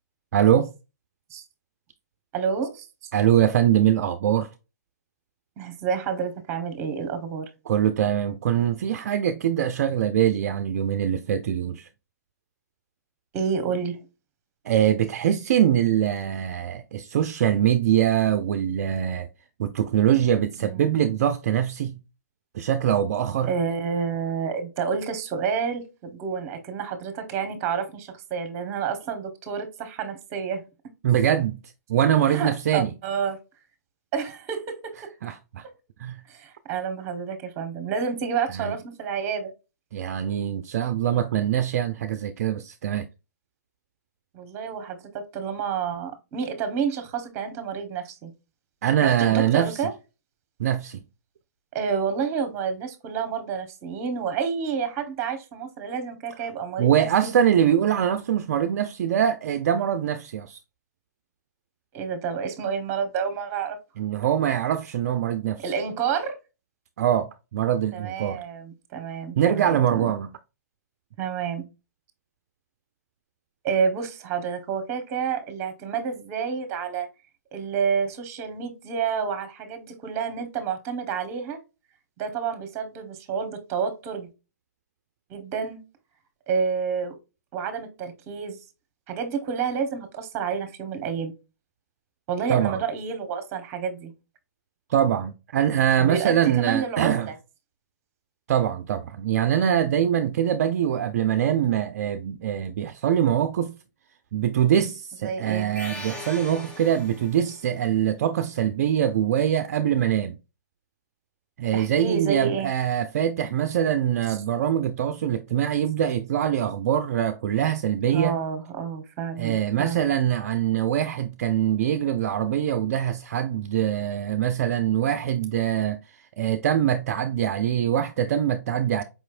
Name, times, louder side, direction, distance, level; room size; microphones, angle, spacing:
voice 1, 0.3-0.7 3.1-4.5 7.7-11.9 14.7-19.3 19.6-22.0 22.5-23.5 31.0-31.6 31.9-32.9 35.2-35.6 36.0-36.2 38.5-38.7 39.9-43.1 48.8-49.7 50.6-51.0 56.8-60.6 64.0-65.6 67.0-68.4 69.4-70.3 92.5-92.8 94.9-97.3 98.5-103.7 104.3-110.4 111.6-118.4 119.4-126.0 126.4-129.0, right 10 dB, 60° right, 0.5 m, -23 dB
voice 2, 2.3-2.9 5.6-7.5 13.3-14.0 20.6-20.9 23.4-30.6 32.3-33.4 34.1-34.8 36.3-39.5 44.3-48.3 49.0-49.9 51.7-57.3 61.9-63.8 65.6-66.3 67.9-70.1 71.2-71.7 73.6-77.1 77.5-81.6 82.2-84.3 85.3-85.8 86.5-87.1 87.5-88.6 89.1-91.3 92.3-94.1 96.0-97.3 105.2-105.8 111.7-112.7 114.3-114.4 118.1-120.0, right 6 dB, 30° right, 1.2 m, -29 dB
sound 1, 105.8-107.7, left 1 dB, 15° left, 0.9 m, -39 dB
4.9 x 3.1 x 2.5 m
hypercardioid pair, 130°, 9 cm